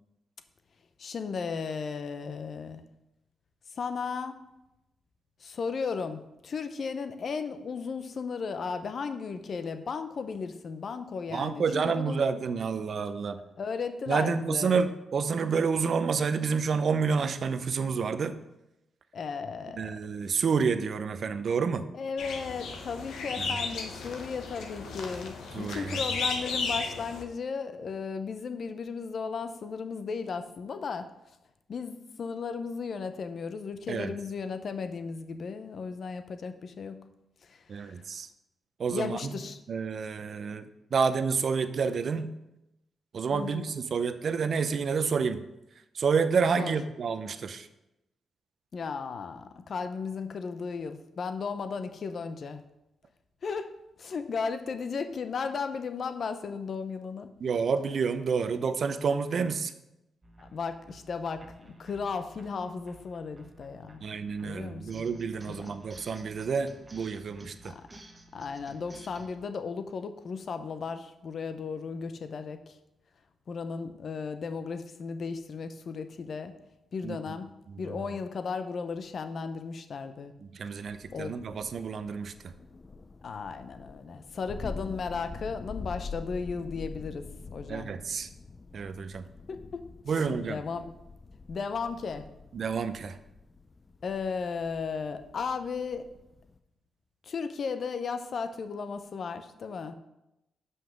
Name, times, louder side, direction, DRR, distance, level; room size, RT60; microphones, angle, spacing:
voice 1, 1.0-2.9 3.7-4.4 5.4-12.2 13.6-14.8 19.1-20.0 21.9-31.1 31.7-37.0 37.4-38.0 38.9-39.6 43.3-43.6 46.6-46.8 48.7-52.6 53.4-57.3 60.4-64.0 64.4-65.7 67.6-67.9 68.3-72.8 73.5-76.5 76.9-77.5 77.8-80.3 81.1-81.3 83.2-87.3 87.5-87.9 89.5-89.8 90.1-90.9 91.5-92.3 94.0-96.1 97.2-99.9, left 5 dB, 55° left, 9 dB, 0.7 m, -35 dB
voice 2, 11.3-13.4 14.1-18.4 19.8-21.8 23.4-23.5 25.5-26.0 33.9-34.1 37.7-38.3 38.8-39.2 39.7-40.7 40.9-42.3 43.1-45.4 45.9-47.7 57.4-59.7 64.0-67.7 77.0-77.2 77.7-78.0 80.5-82.5 87.7-88.3 88.7-89.2 90.1-90.6 92.5-93.2, right 5 dB, 60° right, 11 dB, 0.6 m, -29 dB
sound 1, 22.2-27.2, left 4 dB, 80° left, 1.0 m, -34 dB
sound 2, 60.2-69.4, right 1 dB, 25° right, 1.0 m, -52 dB
Thunder, 80.8-96.6, left 4 dB, 30° left, 0.4 m, -45 dB
5.8 x 5.5 x 6.3 m, 0.90 s
cardioid pair, 80°, 0 cm